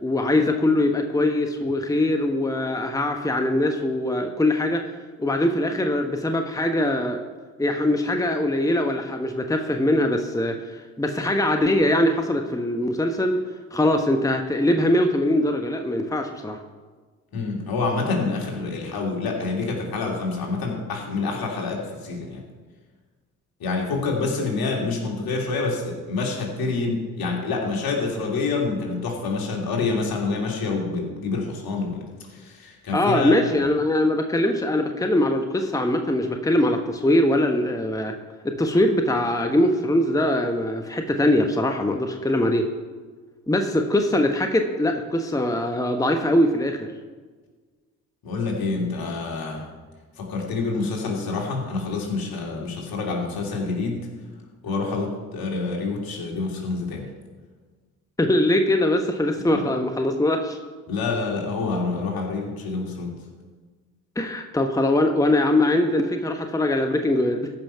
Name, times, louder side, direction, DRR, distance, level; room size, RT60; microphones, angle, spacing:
voice 1, 0.0-4.8 5.2-7.2 7.6-13.4 13.7-16.6 32.9-38.1 38.4-42.7 43.5-46.9 58.2-60.6 64.2-67.5, left 1 dB, 10° left, 5 dB, 1.1 m, -22 dB
voice 2, 17.3-22.4 23.6-32.0 32.3-33.6 48.2-49.6 50.2-54.0 54.6-57.1 59.5-59.6 60.9-63.1, left 3 dB, 60° left, 0 dB, 2.8 m, -27 dB
14.0 x 5.8 x 5.7 m, 1.4 s
hypercardioid pair, 50°, 41 cm